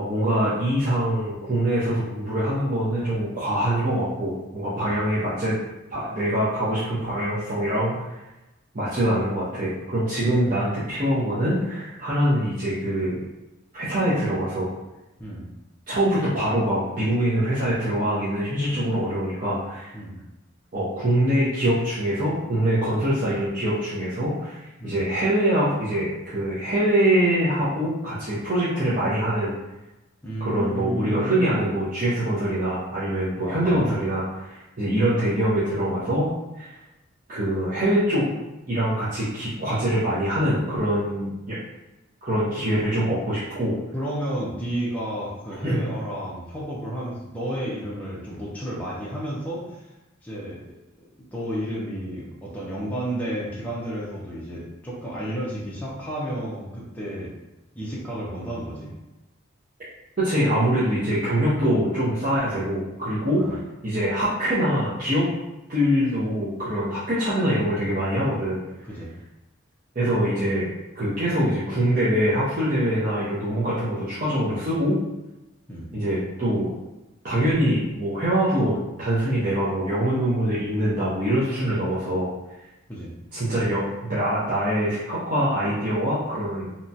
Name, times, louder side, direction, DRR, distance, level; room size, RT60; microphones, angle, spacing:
voice 1, 0.0-5.5 5.9-7.9 8.7-13.2 13.7-14.7 15.9-19.9 20.7-29.5 30.4-36.3 36.6-36.8 37.3-38.3 38.7-41.6 42.2-43.7 45.6-45.8 60.2-65.3 65.7-68.6 69.9-75.0 75.9-76.7 77.2-82.3 83.3-86.7, right 1 dB, 40° right, -11 dB, 0.6 m, -24 dB
voice 2, 30.2-31.6 33.4-33.8 42.6-42.7 43.9-49.9 50.2-50.7 51.2-57.3 57.7-59.0 61.5-61.7 63.4-63.6 68.8-69.1 75.7-75.9 82.9-83.1, right 1 dB, 10° left, -7 dB, 0.4 m, -32 dB
2.8 x 2.2 x 2.7 m, 1.0 s
head